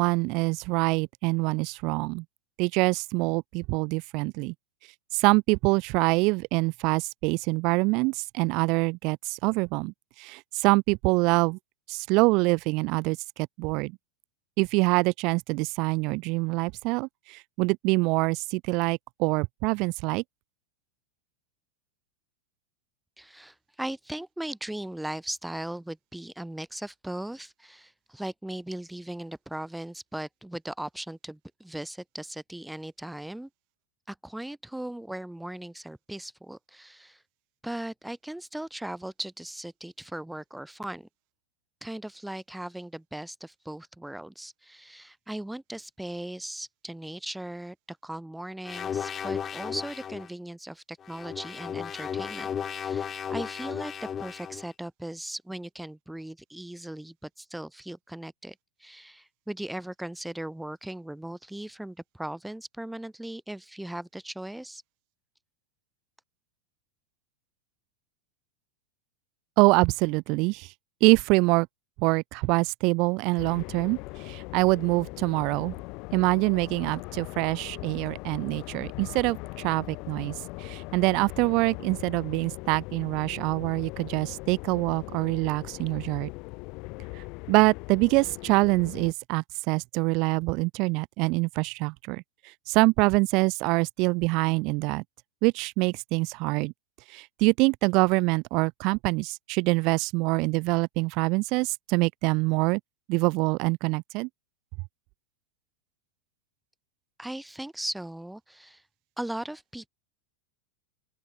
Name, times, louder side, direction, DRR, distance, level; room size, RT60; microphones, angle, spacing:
voice 1, 0.0-2.2 2.6-4.5 5.1-9.9 10.2-11.6 11.9-13.2 13.6-13.9 14.6-20.2 69.6-70.7 71.0-71.7 72.0-74.0 74.3-75.7 76.1-80.3 80.6-86.3 87.5-92.2 92.7-95.0 95.4-96.7 97.1-102.8 103.1-104.3, right 26 dB, 40° right, 2.1 m, -25 dB
voice 2, 23.2-33.5 34.1-37.2 37.6-41.1 41.8-53.9 54.2-58.5 58.8-64.8 107.2-108.8 109.2-109.9, right 1 dB, 5° right, 4.4 m, -38 dB
sound 1, 48.7-50.3 51.0-54.7, left 8 dB, 25° left, 5.5 m, -34 dB
sound 2, 73.4-89.1, left 27 dB, 45° left, 4.0 m, -40 dB
open air
figure-of-eight pair, 90°, 0 cm